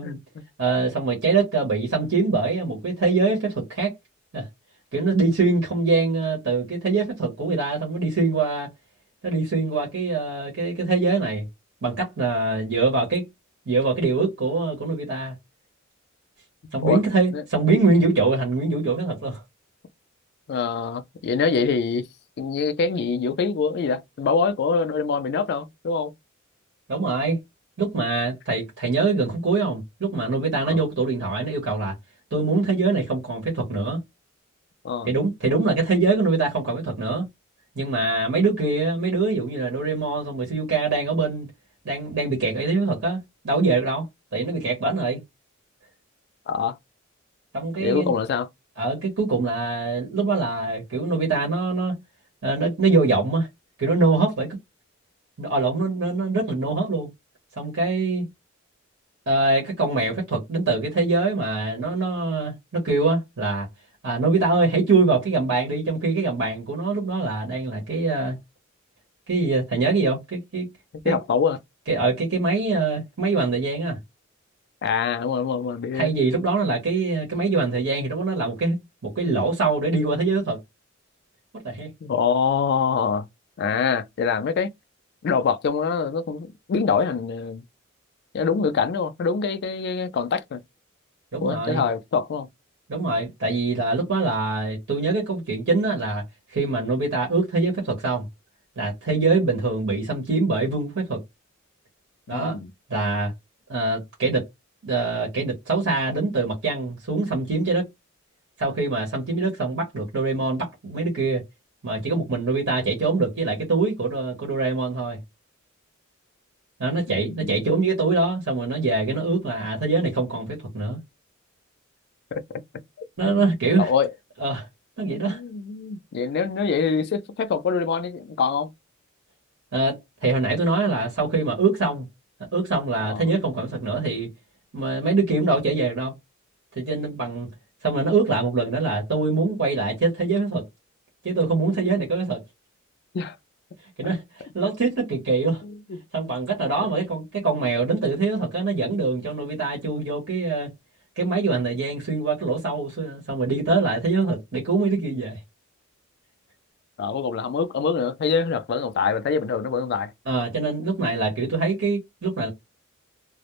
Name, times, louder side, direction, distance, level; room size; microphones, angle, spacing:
voice 1, 0.0-0.4 16.8-17.0 17.3-17.4 20.5-22.1 22.4-26.1 29.1-29.2 30.7-30.8 34.8-35.1 46.5-46.8 47.8-48.5 71.1-71.6 74.8-76.1 82.0-83.3 83.6-84.7 85.2-87.6 88.3-90.6 91.4-92.5 102.3-102.7 117.1-117.6 122.3-122.4 123.2-123.4 123.8-124.1 125.1-128.7 133.0-133.3 143.1-143.3 144.0-144.1 145.6-146.0 146.7-146.9 157.0-160.1, left 5 dB, 55° left, 0.3 m, -25 dB
voice 2, 0.6-3.9 4.3-4.5 4.9-8.7 9.2-11.5 11.8-13.3 13.7-15.3 16.7-19.4 26.9-27.4 27.8-31.9 32.3-34.0 35.0-37.3 37.8-41.5 41.8-44.1 44.3-45.2 47.5-48.1 48.8-52.0 52.4-53.5 53.8-54.6 55.4-57.1 57.6-58.3 59.3-63.7 64.0-68.4 69.3-70.7 71.0-71.2 71.9-74.0 75.9-80.6 81.6-81.9 91.3-91.8 92.9-96.2 96.5-98.3 98.8-101.2 102.3-102.6 102.9-103.3 103.7-104.5 104.8-107.9 108.6-111.4 111.8-115.2 116.8-121.0 123.2-123.9 124.4-124.7 125.0-125.4 129.7-132.0 132.5-134.3 134.7-136.1 136.8-137.5 137.8-140.7 141.2-142.4 144.0-145.6 146.1-150.7 151.2-155.4 160.3-162.5, right 3 dB, 65° right, 1.0 m, -23 dB
2.3 x 2.0 x 2.9 m
head